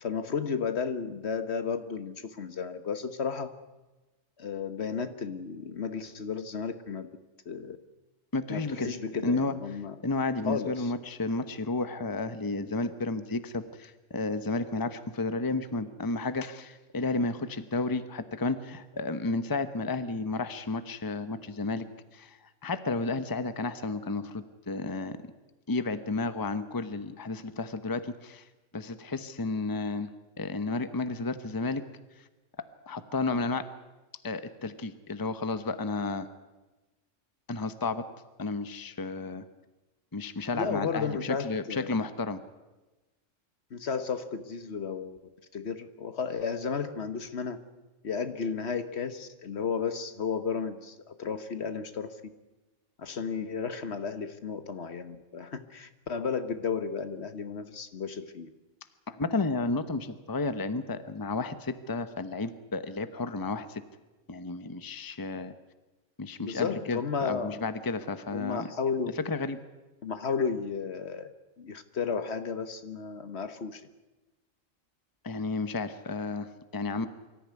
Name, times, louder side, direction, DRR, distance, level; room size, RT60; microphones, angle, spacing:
voice 1, 0.0-3.5 4.4-7.1 7.4-7.8 8.5-10.0 10.4-10.9 40.5-41.9 43.7-45.2 45.5-47.6 48.0-52.1 53.0-58.5 66.4-67.6 68.3-69.2 70.0-73.8, left 5 dB, 60° left, 10 dB, 1.4 m, -33 dB
voice 2, 8.3-8.9 9.2-9.5 10.0-21.8 22.1-25.2 25.7-28.5 28.7-30.1 30.4-31.8 32.2-32.3 32.9-33.6 34.2-36.3 37.5-38.0 38.4-39.4 40.1-42.4 59.1-63.8 64.3-65.5 66.2-68.7 69.2-69.6 75.2-77.1, left 3 dB, 20° left, 11 dB, 0.9 m, -32 dB
24.0 x 14.0 x 9.6 m, 1.1 s
omnidirectional pair, 1.3 m